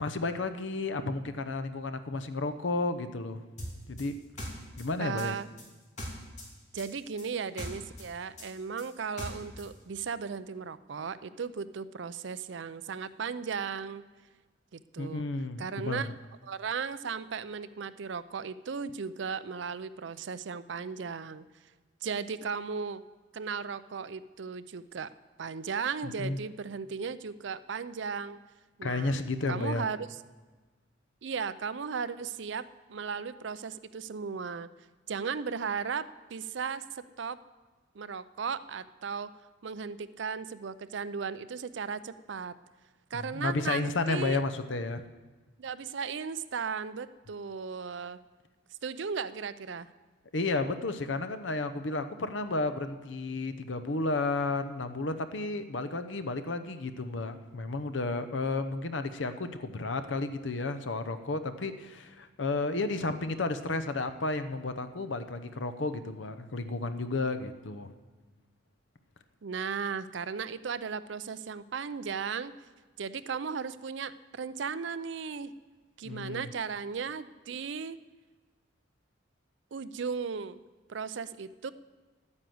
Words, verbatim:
masih baik lagi, apa mungkin karena lingkungan aku masih ngerokok gitu loh. Jadi gimana uh, ya Mbak? Jadi gini ya Dennis ya, emang kalau untuk bisa berhenti merokok itu butuh proses yang sangat panjang gitu. Mm-hmm. Karena betul. Orang sampai menikmati rokok itu juga melalui proses yang panjang. Jadi kamu kenal rokok itu juga panjang, mm-hmm. jadi berhentinya juga panjang. Kayaknya nah, segitu ya, kamu ya? harus, iya kamu harus siap melalui proses itu semua. Jangan berharap bisa stop merokok atau menghentikan sebuah kecanduan itu secara cepat. Karena nggak bisa instan ya Mbak ya maksudnya ya? Nggak bisa instan, betul. Setuju nggak kira-kira? Iya betul sih, karena kan yang aku bilang, aku pernah Mbak berhenti tiga bulan, enam bulan, tapi balik lagi, balik lagi gitu Mbak. Memang udah, uh, mungkin adiksi aku cukup berat kali gitu ya soal rokok, tapi Uh, ya di samping itu ada stres, ada apa yang membuat aku balik lagi ke rokok gitu Mbak, ke lingkungan juga gitu. Nah, karena itu adalah proses yang panjang, jadi kamu harus punya rencana nih, gimana hmm. caranya di ujung proses itu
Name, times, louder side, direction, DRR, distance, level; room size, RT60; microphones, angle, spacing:
voice 1, 0.0-3.4 3.9-4.2 4.8-5.4 15.0-16.1 26.0-26.4 28.8-29.8 43.1-45.0 50.3-67.9 76.0-76.5, left 3 dB, 70° left, 10 dB, 0.8 m, -32 dB
sound 1, 3.6-6.5 6.8-9.7, equal, 40° left, 3.0 m, -40 dB
voice 2, 5.0-5.5 6.7-14.0 14.7-15.2 15.6-16.1 16.4-21.5 22.0-23.0 23.3-25.1 25.4-28.4 28.8-29.2 29.5-30.0 31.2-34.7 35.1-37.4 37.9-39.3 39.6-42.5 43.1-44.4 45.6-48.2 48.8-49.9 69.4-72.5 73.0-75.5 76.0-78.0 79.7-80.6 80.9-81.7, right 6 dB, 65° right, 15 dB, 0.5 m, -36 dB
10.5 x 9.7 x 7.8 m, 1.3 s
head